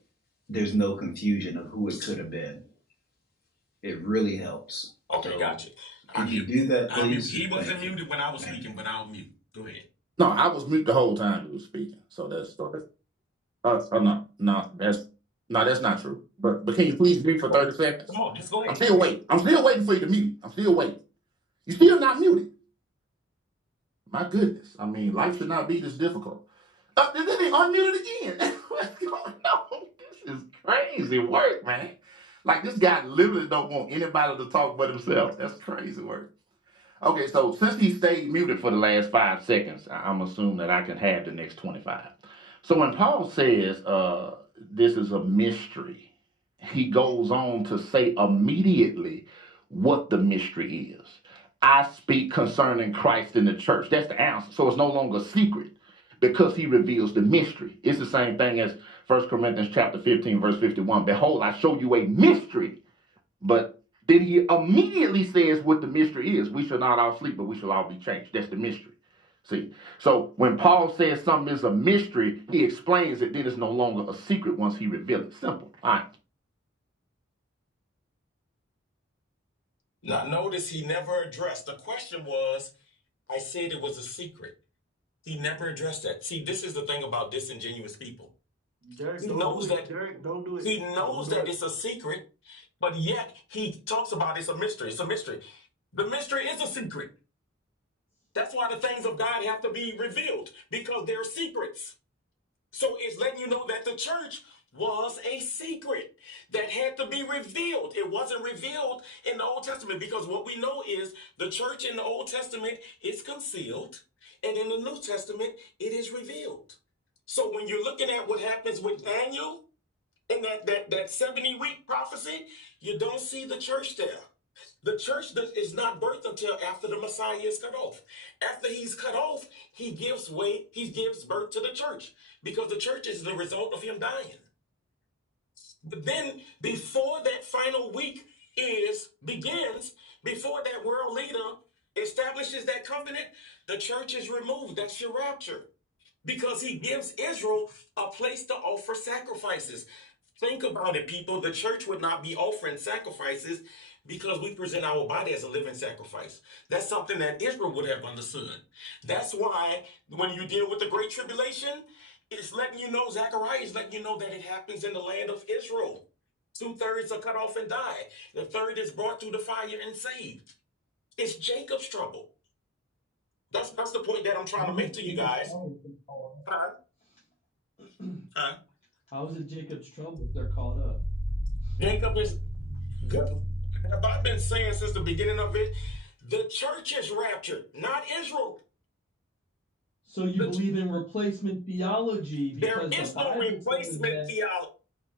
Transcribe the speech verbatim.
there's no confusion of who it could have been. It really helps. Okay, so, gotcha. Can you do that, please? He wasn't muted when I was speaking, but I'll mute. Go ahead. No, I was mute the whole time he was speaking. So that's uh, uh no, no, that's no, that's not true. But but can you please mute for thirty seconds? Come on, just go ahead. I'm still waiting. I'm still waiting for you to mute. I'm still waiting. You still not muted. My goodness. I mean, life should not be this difficult. Uh, then they unmuted again. What's going on? This is crazy work, man. Like, this guy literally don't want anybody to talk but himself. That's crazy work. Okay, so since he stayed muted for the last five seconds, I'm assuming that I can have the next twenty-five. So when Paul says uh, this is a mystery, he goes on to say immediately what the mystery is. I speak concerning Christ in the church. That's the answer. So it's no longer a secret because he reveals the mystery. It's the same thing as First Corinthians chapter fifteen, verse fifty-one. Behold, I show you a mystery. But then he immediately says what the mystery is. We shall not all sleep, but we shall all be changed. That's the mystery. See, so when Paul says something is a mystery, he explains it. Then it's no longer a secret once he reveals it. Simple. All right. Now, notice he never addressed. The question was, I said it was a secret. He never addressed that. See, this is the thing about disingenuous people. Derek, he knows that, Derek, don't do it. He knows that it's a secret, but yet he talks about it's a mystery. It's a mystery. The mystery is a secret. That's why the things of God have to be revealed, because they're secrets. So it's letting you know that the church was a secret that had to be revealed. It wasn't revealed in the Old Testament, because what we know is the church in the Old Testament is concealed, and in the New Testament, it is revealed. So when you're looking at what happens with Daniel and that, that, that seventy-week prophecy, you don't see the church there. The church is not birthed until after the Messiah is cut off. After he's cut off, he gives way, he gives birth to the church, because the church is the result of him dying. But then before that final week is begins, before that world leader establishes that covenant, the church is removed. That's your rapture. Because he gives Israel a place to offer sacrifices. Think about it, people. The church would not be offering sacrifices because we present our body as a living sacrifice. That's something that Israel would have understood. That's why when you deal with the Great Tribulation, it's letting you know, Zechariah is letting you know that it happens in the land of Israel. Two-thirds are cut off and die. The third is brought through the fire and saved. It's Jacob's trouble. That's that's the point that I'm trying to make to you guys. Huh? Huh? How is it Jacob's trouble if they're caught up? Jacob is good. I've been saying since the beginning of it, the church is raptured, not Israel. So you the, believe in replacement theology? Because there is the no replacement theology.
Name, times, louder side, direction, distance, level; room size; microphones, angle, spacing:
voice 1, 0.5-2.6 3.8-4.9 5.2-5.5 6.1-7.7 8.4-8.5, right 1 dB, 50° left, 1.2 m, -29 dB
voice 2, 5.1-5.5 5.8-6.4 6.9-9.3 9.5-9.8 17.5-17.6 18.1-19.1 80.0-82.7 83.3-84.5 85.3-88.3 89.2-89.8 90.6-92.2 92.5-95.6 95.9-97.0 98.3-101.9 102.7-113.9 114.2-116.6 117.3-119.6 120.3-124.2 124.6-134.3 135.9-138.1 138.6-141.5 142.0-145.6 146.2-150.1 150.4-166.0 166.5-170.4 171.2-172.2 173.5-175.5 176.5-176.7 178.3-178.6 181.8-182.3 183.0-183.4 183.8-188.5 190.3-190.5 192.6-194.6, left 2 dB, 85° left, 1.2 m, -31 dB
voice 3, 10.2-11.9 12.2-12.8 13.6-15.0 15.5-17.9 18.8-20.9 21.7-22.5 24.1-24.5 24.8-26.4 27.0-36.3 37.0-44.4 44.7-45.9 46.6-55.7 56.2-62.7 63.4-63.7 64.1-68.8 69.5-75.6 75.8-76.0, right 3 dB, 25° right, 0.4 m, -24 dB
voice 4, 88.8-90.7 91.0-91.5, right 3 dB, 90° right, 0.9 m, -35 dB
voice 5, 174.6-175.7 176.1-176.4 178.0-178.2 179.1-181.0 181.6-181.8 190.1-194.3, equal, 35° left, 0.9 m, -33 dB
sound 1, 180.2-186.0, equal, 5° left, 0.8 m, -30 dB
4.3 x 2.6 x 3.6 m
head